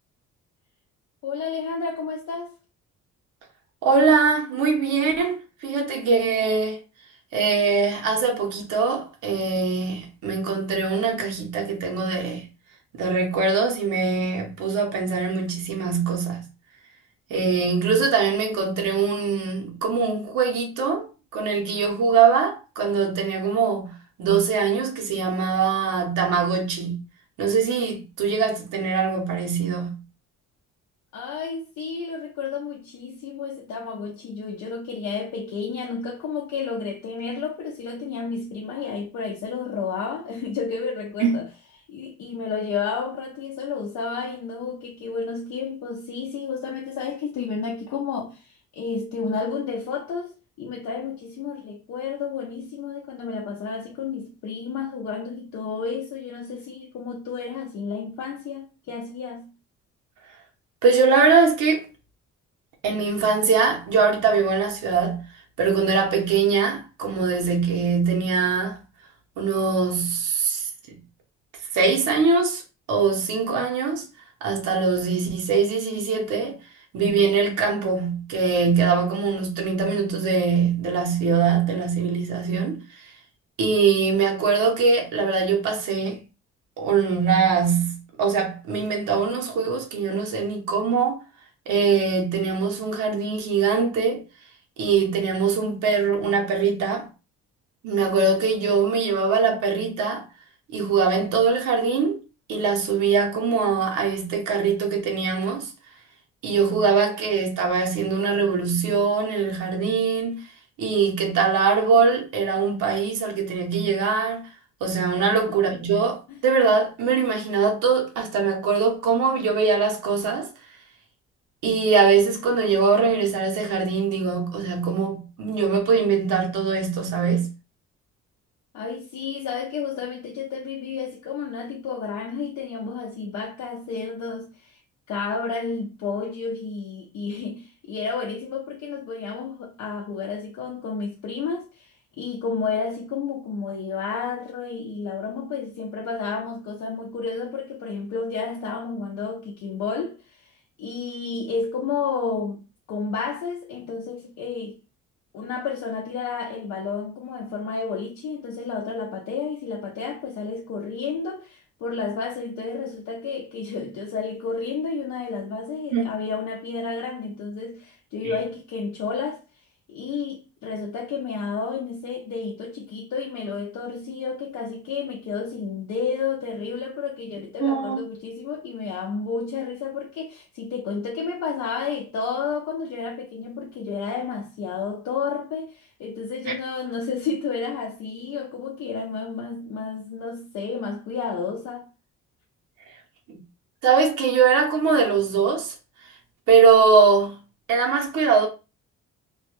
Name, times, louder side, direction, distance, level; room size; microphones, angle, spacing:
voice 1, 1.2-2.6 31.1-41.5 41.9-59.5 115.3-115.6 116.3-116.4 128.7-134.8 135.1-152.6 152.9-154.8 155.3-169.6 169.9-191.9, left 5 dB, 70° left, 0.5 m, -31 dB
voice 2, 3.8-6.8 7.3-12.4 12.9-16.4 17.3-21.1 21.3-23.9 24.2-26.9 27.4-30.0 41.2-41.4 60.8-61.8 62.8-65.2 65.6-68.8 69.4-71.0 71.7-72.6 72.9-74.0 74.4-76.6 76.9-82.8 83.6-86.2 86.8-91.2 91.7-94.2 94.8-97.1 97.8-100.2 100.7-102.2 102.5-105.7 106.4-110.4 110.8-114.5 114.8-120.5 121.6-127.5 165.9-166.1 177.6-178.0 193.3-193.4 193.8-195.7 196.5-197.3 197.7-198.5, right 5 dB, 85° right, 0.7 m, -22 dB
2.2 x 2.1 x 2.9 m
cardioid pair, 90°, 30 cm